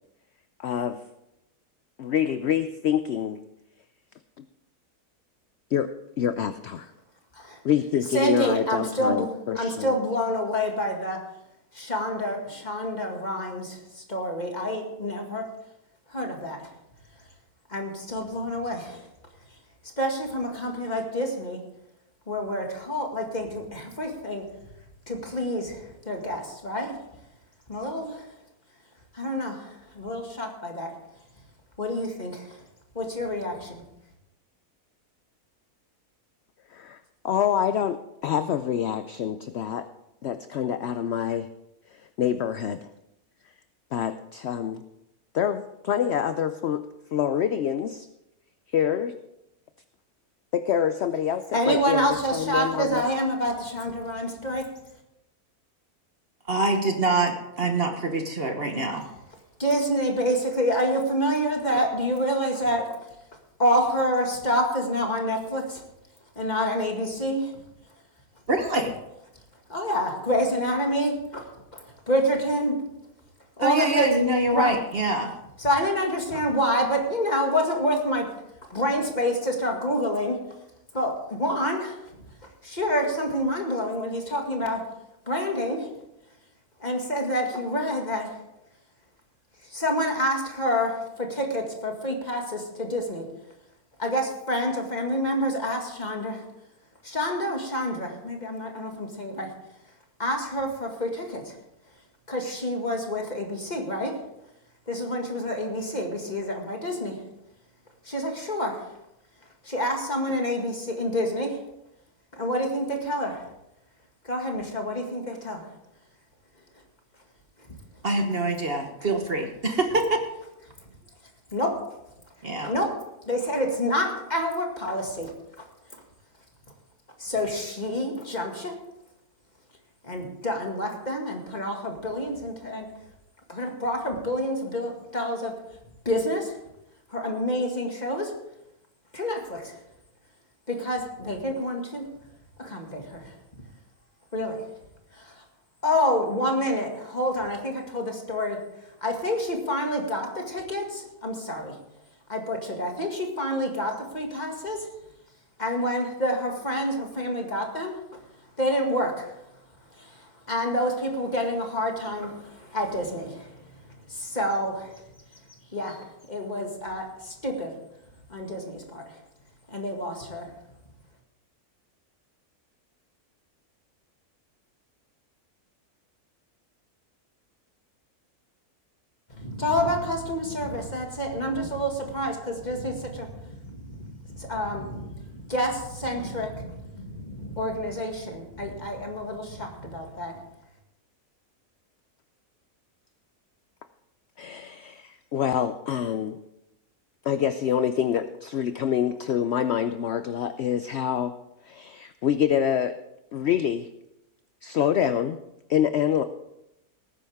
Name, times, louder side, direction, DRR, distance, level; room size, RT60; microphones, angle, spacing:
voice 1, 0.6-1.0 2.0-3.4 4.4-4.5 5.7-6.9 7.6-9.9 36.7-37.0 37.2-39.9 40.2-41.5 42.2-42.9 43.9-44.8 45.3-46.8 47.1-48.1 48.7-49.1 50.5-53.0 194.4-196.4 197.2-201.3 201.7-203.0 203.3-203.9 204.6-205.4 205.7-206.2, left 9 dB, 65° left, 11 dB, 0.7 m, -26 dB
voice 2, 8.1-11.2 11.7-15.5 16.1-16.7 17.7-19.1 20.0-21.6 22.3-24.4 25.1-26.9 27.7-28.3 29.1-30.9 31.8-32.6 33.0-33.8 51.5-54.7 59.6-62.8 63.6-65.8 66.4-67.5 69.7-71.4 71.7-72.8 73.6-74.1 74.5-74.7 75.6-78.2 78.7-80.4 80.9-82.1 82.6-84.8 85.3-85.9 86.8-88.4 89.7-93.2 94.0-96.4 97.0-99.5 100.2-101.6 102.3-104.1 104.9-107.2 108.0-108.9 109.6-111.6 112.3-113.5 114.2-115.6 121.5-121.7 122.6-122.9 123.2-125.3 127.2-128.7 130.0-132.9 133.5-135.5 136.1-136.6 137.1-138.3 139.1-139.8 140.7-142.0 142.6-143.3 144.3-144.6 145.1-145.4 145.8-148.6 149.0-151.8 152.3-154.9 155.6-158.0 158.6-159.3 160.0-163.6 164.1-164.9 165.7-167.7 168.3-169.2 169.7-170.5 179.3-190.3, equal, 30° left, 2 dB, 2.1 m, -28 dB
voice 3, 56.5-59.0 68.5-68.9 73.6-75.3 118.0-120.2 122.4-122.7, right 2 dB, 40° right, 4 dB, 1.3 m, -25 dB
18.5 x 9.9 x 3.5 m, 0.86 s
omnidirectional pair, 1.6 m